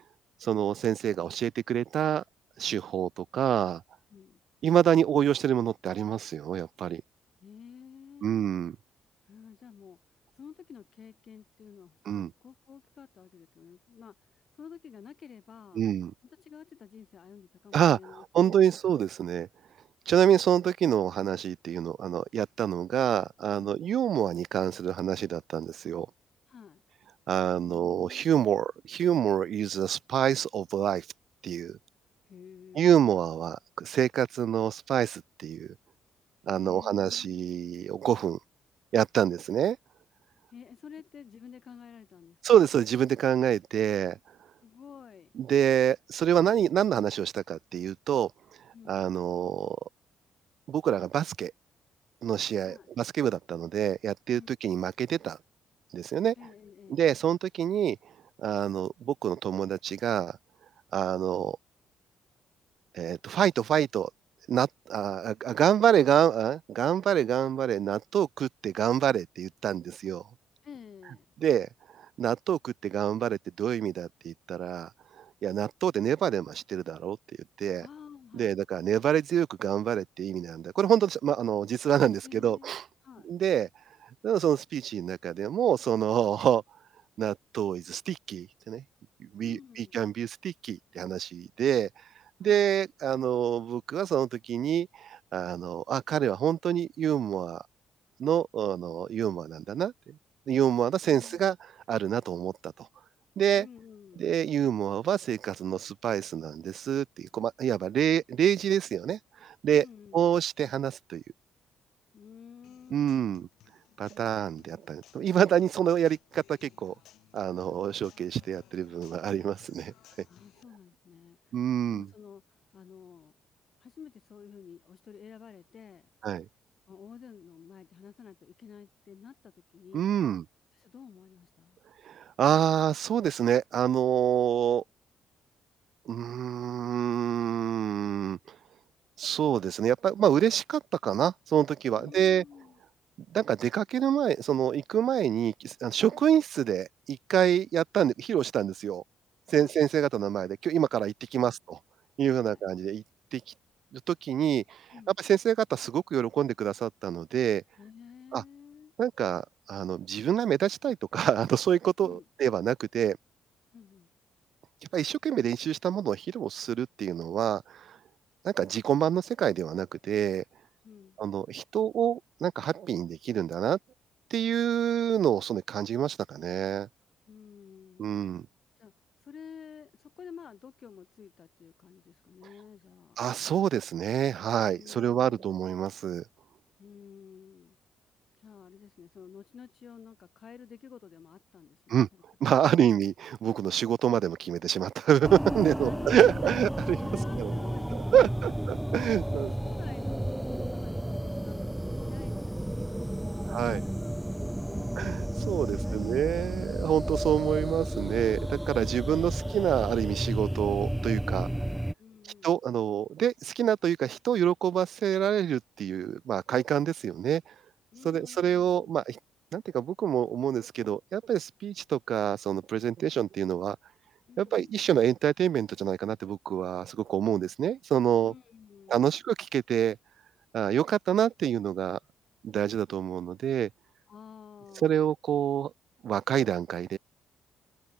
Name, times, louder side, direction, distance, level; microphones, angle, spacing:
voice 1, 0.4-2.2 2.6-3.8 4.6-7.0 8.2-8.7 12.1-12.3 15.8-16.1 17.7-18.0 18.3-19.5 20.1-26.1 27.3-31.1 31.4-31.8 32.8-35.7 36.5-38.4 38.9-39.8 42.4-44.2 45.4-48.3 48.9-49.8 50.7-51.5 52.2-55.4 55.9-56.3 56.9-58.0 58.4-60.4 60.9-61.6 62.9-64.1 64.5-70.2 71.4-71.7 72.2-74.9 75.4-77.2 77.6-77.8 78.4-82.8 83.3-83.7 84.2-86.6 87.2-88.8 89.2-91.9 92.4-97.6 98.2-99.9 100.5-101.6 101.9-102.7 103.4-103.7 104.2-109.9 110.1-111.2 112.9-113.5 114.0-116.9 117.3-119.9 121.5-122.1 126.2-126.4 129.9-130.4 132.1-134.8 136.1-138.6 139.2-142.4 143.3-149.0 149.5-151.8 152.2-153.0 153.3-153.4 153.9-154.8 155.2-157.6 158.3-158.4 159.0-163.2 164.9-167.6 168.4-170.4 171.2-173.8 174.3-176.9 178.0-178.4 183.2-186.2 191.9-192.1 192.4-197.0 197.4-197.5 198.1-199.5 203.5-203.8 205.0-211.5 212.4-217.4 218.0-219.2 219.5-223.8 224.4-228.3 228.9-230.0 230.5-232.0 232.4-233.7 234.8-235.7 236.0-237.0, right 9 dB, 65° right, 0.4 m, -27 dB
voice 2, 4.1-4.4 7.4-8.5 9.2-10.0 10.3-15.8 16.2-18.6 23.6-23.9 26.5-26.8 27.6-28.6 32.3-33.0 36.4-37.5 40.5-42.5 44.6-45.3 48.7-49.1 52.6-52.9 54.3-54.5 56.4-57.1 70.0-70.2 70.6-71.3 77.8-78.6 82.2-82.7 83.0-83.3 89.4-90.0 92.4-92.7 101.1-101.5 103.5-104.3 109.7-110.4 112.1-113.4 120.3-123.3 123.8-126.1 126.9-130.1 130.7-131.8 141.9-142.8 146.1-146.3 149.5-149.7 151.3-151.6 152.4-152.6 154.9-155.2 157.8-158.9 162.0-162.3 163.7-164.1 170.8-171.2 177.3-178.1 178.8-178.9 179.2-183.2 184.8-185.5 186.8-187.8 188.4-192.2 192.6-192.9 195.8-198.6 199.2-204.1 204.7-205.0 205.6-206.9 208.7-209.4 212.0-212.5 217.9-218.9 224.3-224.7 228.2-229.2 234.1-235.1, left 7 dB, 50° left, 3.7 m, -50 dB
Human voice / Acoustic guitar, 112.6-120.6, left 14 dB, 85° left, 7.5 m, -60 dB
sound 1, 195.2-211.9, right 1 dB, 5° right, 0.5 m, -32 dB
cardioid pair, 90°, 0 cm